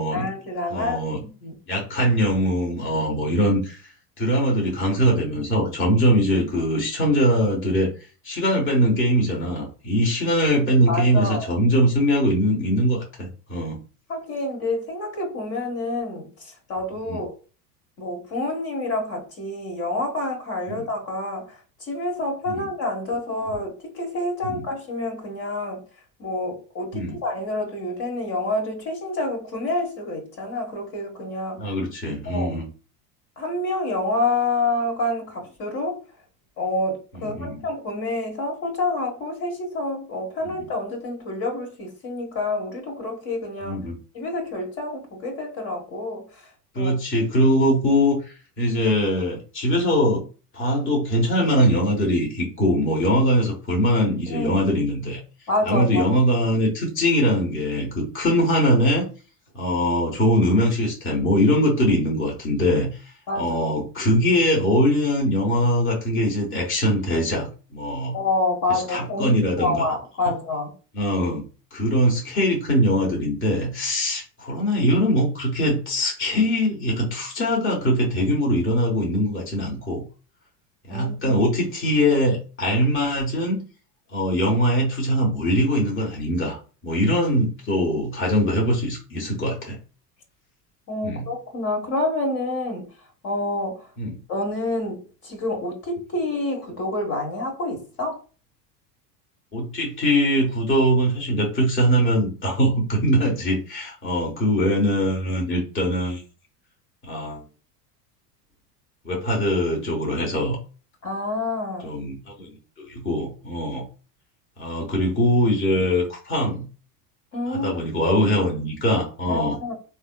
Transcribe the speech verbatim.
어, 잘 어, 들어가는. 음. 약한 영웅, 어, 뭐 이런 드라마들이 강세가 되면서 점점 이제 그 시청자들의 시간을 뺏는 게임이잖아. 이 시간을 뺏는 게임에서 맞아. 점점 승리하고 있는, 있는 것 같아. 어, 하긴, 근데 생각해 보면은 음, 나도 뭐 부모님이랑 같이 영화관 음, 가려다가 집에서 음, 편하게 앉아서 티켓 세 장 음, 값이면 그냥 뭐 음. 오티티가 아니더라도 요새는 영화들 최신작을 구매할 수가 있잖아. 그렇게 해서 그냥 아, 그렇지. 어, 음, 한 명 영화관 값으로 어, 음, 그 한 음, 편 구매해서 소장하고 셋이서 어, 편할 때 음, 언제든 돌려볼 수 있으니까 우리도 그렇게 그냥 음. 집에서 결제하고 보게 되더라고. 어, 그렇지. 그러고 이제 집에서 봐도 괜찮을 만한 영화들이 있고, 뭐 영화관에서 볼 만한 이제 응, 영화들이 있는데, 맞아, 아무래도 맞아. 영화관의 특징이라는 게 그 큰 화면에 어 좋은 음향 시스템 뭐 이런 것들이 있는 것 같은데, 맞아. 어 거기에 어울리는 영화 같은 게 이제 액션 대작, 뭐 어, 그래서 맞아. 공포 탑건이라든가 영화, 맞아. 어, 그런 스케일이 큰 영화들인데, 코로나 이후는 뭐 그렇게 스케일, 약간 투자가 그렇게 대규모로 일어나고 있는 것 같지는 않고, 음, 약간 오티티에 알맞은 어, 영화에 투자가 몰리고 있는 건 아닌가. 뭐 이런 또 가정도 해볼 수 있, 있을 것 같아. 어, 음, 그렇구나. 그러면은, 어, 음. 너는 지금 오티티 구독을 많이 하고 있어? 오티티 구독은 사실 넷플릭스 하나면 어, 끝나지. 어, 그 외에는 일단은 아, 웹하드 쪽으로 해서 아, 좀 하고 있는 쪽이고, 어, 아, 그리고 이제 쿠팡 하다 음, 보니까 와우 회원이니까, 어, 아,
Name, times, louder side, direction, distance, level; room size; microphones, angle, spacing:
voice 1, 0.1-1.6 10.9-11.5 14.1-17.3 18.0-25.8 26.2-31.7 32.2-32.5 33.4-36.0 36.6-43.8 44.1-46.9 54.3-54.6 55.5-56.1 63.3-63.7 68.1-70.7 80.9-81.4 90.9-92.9 93.2-93.9 94.3-98.2 111.0-111.9 117.3-117.7 119.2-119.7, left 2 dB, 45° left, 1.4 m, -28 dB
voice 2, 0.7-1.2 1.7-3.8 4.2-7.9 8.2-13.8 17.1-17.2 20.7-20.8 22.5-22.7 24.5-24.6 26.9-27.1 31.6-32.7 37.3-37.5 43.6-44.0 46.7-48.2 48.6-50.2 50.5-55.2 55.7-59.0 59.5-62.9 63.4-68.1 68.7-69.7 70.9-71.4 71.7-80.0 80.9-83.6 84.1-86.6 86.8-89.8 91.0-91.2 94.0-94.1 99.5-106.2 107.0-107.4 109.0-110.6 111.8-113.8 114.6-116.6 117.5-119.6, equal, 25° left, 1.2 m, -22 dB
3.3 x 2.8 x 2.2 m
hypercardioid pair, 95°, 48 cm